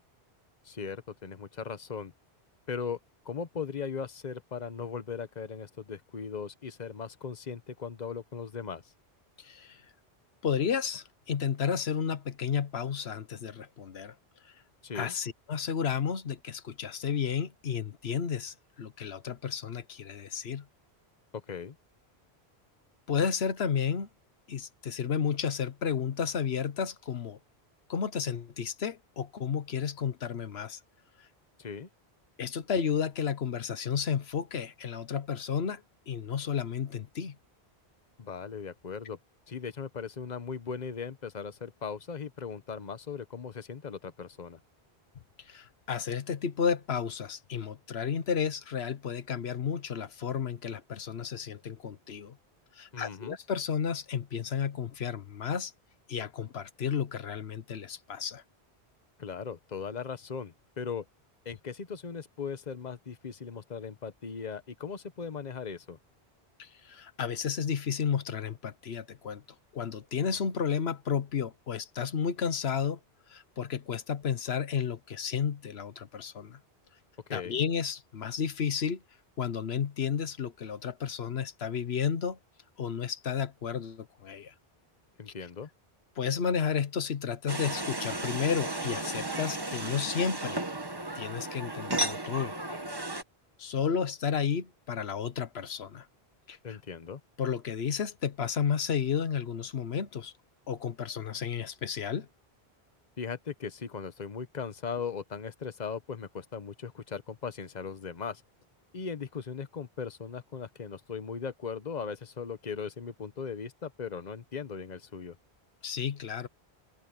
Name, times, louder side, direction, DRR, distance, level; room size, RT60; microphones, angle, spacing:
voice 1, 0.6-2.1 2.7-3.0 3.2-8.8 14.8-15.1 21.3-21.8 31.6-31.9 38.2-39.2 39.5-44.6 52.9-53.4 59.2-61.0 61.4-66.0 77.3-77.6 85.2-85.7 96.6-97.2 103.2-108.4 108.9-115.4, left 6 dB, 45° left, 1.1 m, -38 dB
voice 2, 9.4-9.9 10.4-14.1 14.4-14.5 14.9-20.7 23.1-24.1 24.5-27.4 27.9-30.8 31.2-31.3 32.4-37.4 45.4-52.4 52.7-55.7 56.1-58.4 66.6-69.4 69.7-73.0 73.3-76.6 77.3-79.0 79.4-82.4 82.8-84.5 85.3-85.4 86.2-90.6 91.1-92.5 93.6-96.1 96.5-96.8 97.4-100.3 100.7-102.3 115.8-116.5, left 7 dB, 75° left, 1.2 m, -32 dB
sound 1, 87.5-93.2, right 1 dB, 20° right, 1.5 m, -34 dB
open air
omnidirectional pair, 1.1 m